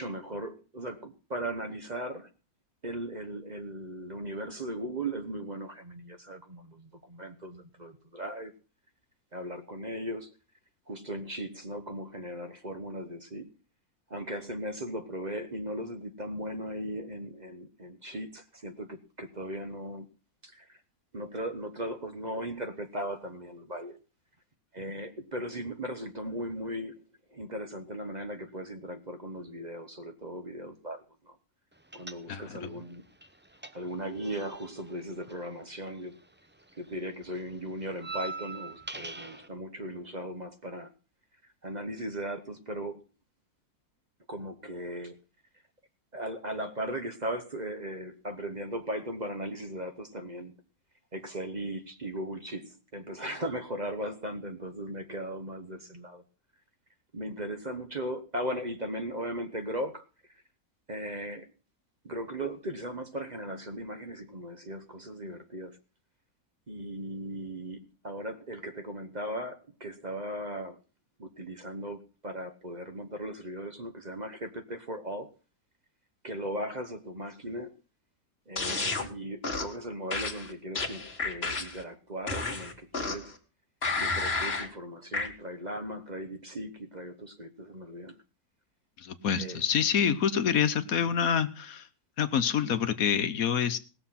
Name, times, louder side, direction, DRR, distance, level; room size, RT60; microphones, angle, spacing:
voice 1, 0.0-2.3 2.8-8.5 9.3-10.4 10.9-13.5 14.1-20.1 20.4-20.8 21.1-24.0 24.7-27.0 27.3-31.3 31.9-33.0 33.7-36.2 36.8-40.9 41.6-43.0 44.3-45.2 46.1-50.6 51.1-56.2 57.1-60.0 60.9-61.5 62.0-65.8 66.7-70.8 71.2-75.3 76.2-77.7 78.5-83.3 84.0-88.2 89.4-89.6, right 1 dB, 30° right, 7 dB, 1.2 m, -38 dB
Gate closing, 31.9-32.7 32.9-36.3 36.6-39.5, right 3 dB, 15° right, 0.4 m, -42 dB
sound 1, 78.6-79.1 79.4-79.8 80.1-81.8 82.3-83.3 83.8-84.7 85.1-85.3, left 3 dB, 45° left, 2.2 m, -31 dB
voice 2, 89.0-91.9 92.2-93.8, left 7 dB, 70° left, 11 dB, 1.3 m, -27 dB
19.0 x 6.9 x 5.8 m, 0.35 s
omnidirectional pair, 1.5 m